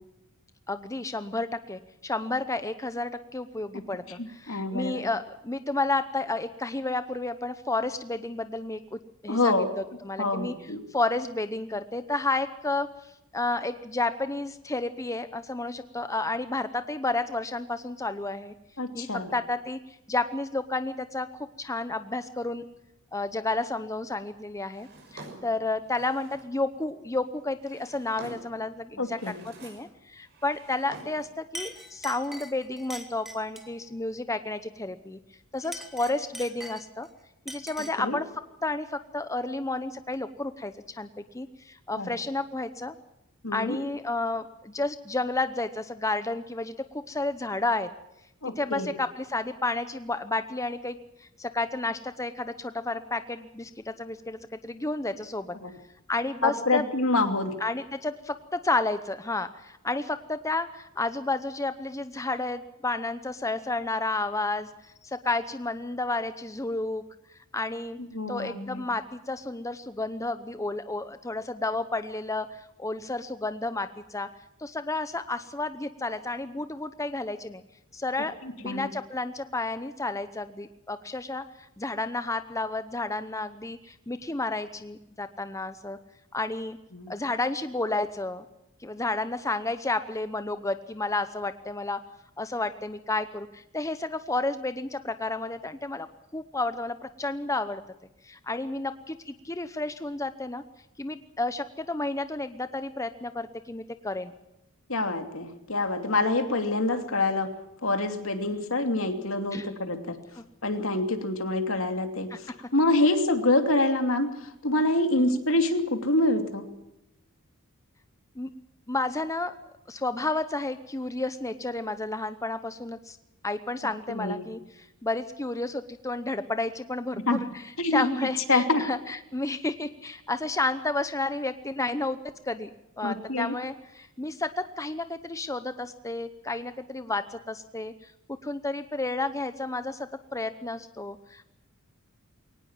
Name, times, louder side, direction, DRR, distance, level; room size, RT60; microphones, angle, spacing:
voice 1, 0.7-10.5 10.9-18.5 18.9-21.3 21.6-22.6 23.1-29.3 29.6-35.2 35.5-37.1 37.5-42.9 43.5-47.9 48.6-55.6 56.1-56.8 57.6-67.0 67.5-68.0 68.3-74.3 74.6-77.6 77.9-86.0 86.3-86.8 87.1-88.4 88.8-92.0 92.4-96.1 96.3-97.8 98.2-100.6 101.0-104.3 108.5-108.6 109.5-109.7 110.4-110.5 112.3-112.4 115.1-115.4 118.4-118.5 118.9-119.5 119.9-123.2 123.4-127.6 127.9-132.7 133.0-138.1 138.4-141.5, left 2 dB, 15° left, 11 dB, 0.8 m, -31 dB
voice 2, 4.2-5.1 9.3-9.7 10.2-10.8 18.8-19.3 29.0-29.4 38.0-38.2 41.9-42.1 43.4-43.8 48.4-48.9 55.6-55.7 56.4-57.5 68.0-68.8 78.4-78.9 86.9-87.1 104.9-107.5 107.8-110.2 110.6-116.7 124.1-124.5 127.3-127.4 127.8-128.1 128.5-128.8 133.0-133.5, left 2 dB, 70° left, 7 dB, 2.8 m, -26 dB
Drawer open or close, 24.7-26.6 27.4-28.6 29.0-29.9 30.2-31.4, right 2 dB, 50° right, 6.3 m, -47 dB
Chink clink, 31.0-31.2 31.5-33.8 35.5-37.1 37.5-38.1, equal, ahead, 2.3 m, -42 dB
22.5 x 19.0 x 7.4 m, 0.87 s
head